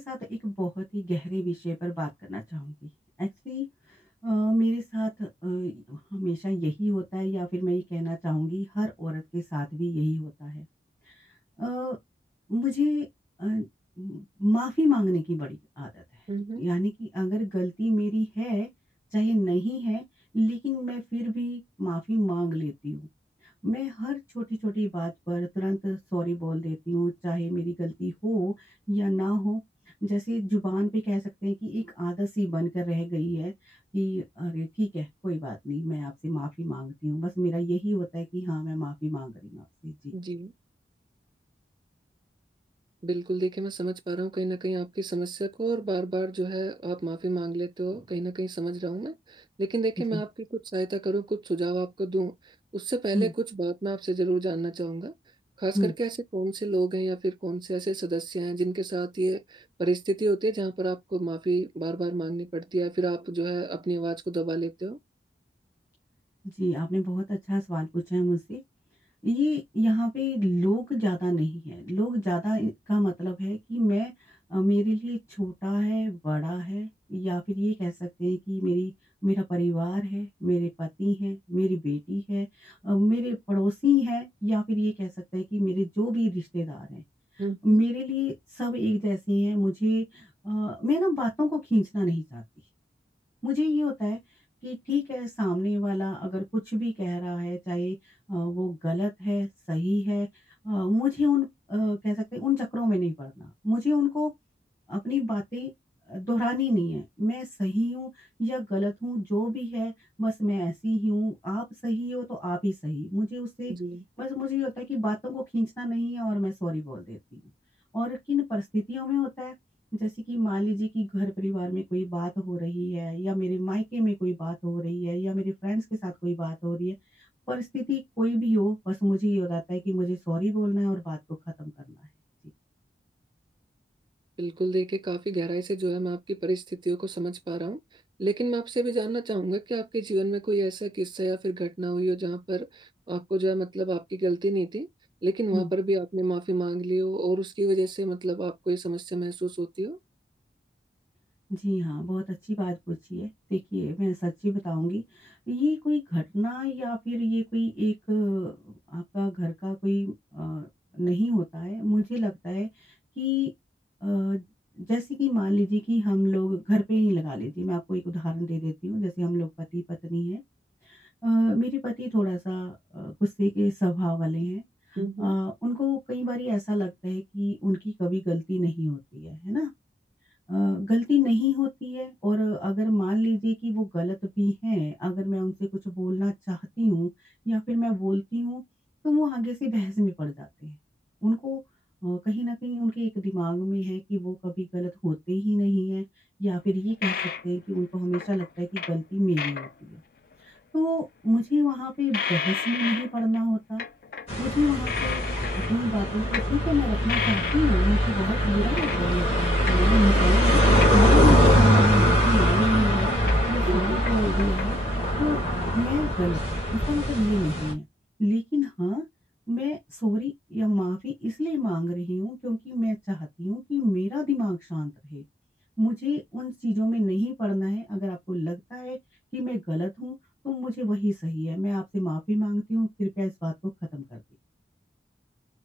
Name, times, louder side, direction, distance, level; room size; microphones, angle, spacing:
voice 1, 0.0-2.9 3.2-4.0 4.2-10.6 11.1-11.3 11.6-12.0 12.5-13.1 13.4-13.6 14.0-16.0 16.6-18.7 19.1-20.0 20.3-23.1 23.6-29.6 30.0-40.1 50.1-50.2 53.1-53.3 55.7-55.9 66.6-68.6 69.2-78.9 79.2-87.0 87.4-92.4 93.4-94.2 94.6-100.3 100.6-104.3 104.9-105.7 106.1-109.9 110.2-113.7 114.2-117.2 117.9-119.5 119.9-131.2 131.6-131.7 145.5-145.7 151.5-152.2 152.5-158.5 158.9-160.6 161.0-163.5 164.0-164.4 164.8-170.4 170.8-174.6 174.9-179.7 180.5-185.5 185.8-187.1 187.4-188.6 189.0-190.7 191.2-191.6 192.0-196.0 196.4-197.2 197.4-200.0 200.4-203.8 204.4-205.2 205.7-210.6 210.9-213.1 213.5-215.5 215.7-217.8 218.2-219.0 219.5-225.2 225.8-229.0 229.3-230.2 230.4-233.5 233.9-234.2, equal, 15° left, 1.2 m, -28 dB
voice 2, 16.3-16.7 40.1-40.5 43.0-52.3 52.7-55.1 55.6-65.0 87.4-87.8 113.7-114.0 134.4-137.8 138.2-144.9 145.2-150.0 175.0-175.4 213.6-214.0, right 2 dB, 25° right, 0.3 m, -29 dB
sound 1, 196.5-196.6 197.0-197.5 198.1-199.0 199.4-199.7 200.3-200.4 202.1-203.4 203.8-204.3 204.6-205.8 206.3-206.5 207.1-207.6 208.8-209.1 209.5-209.9 210.3-210.5 210.8-211.4 212.5-212.6 212.9-214.7, left 7 dB, 55° left, 0.3 m, -32 dB
sound 2, 204.3-217.7, equal, 35° left, 1.5 m, -22 dB
4.2 x 2.1 x 3.0 m
head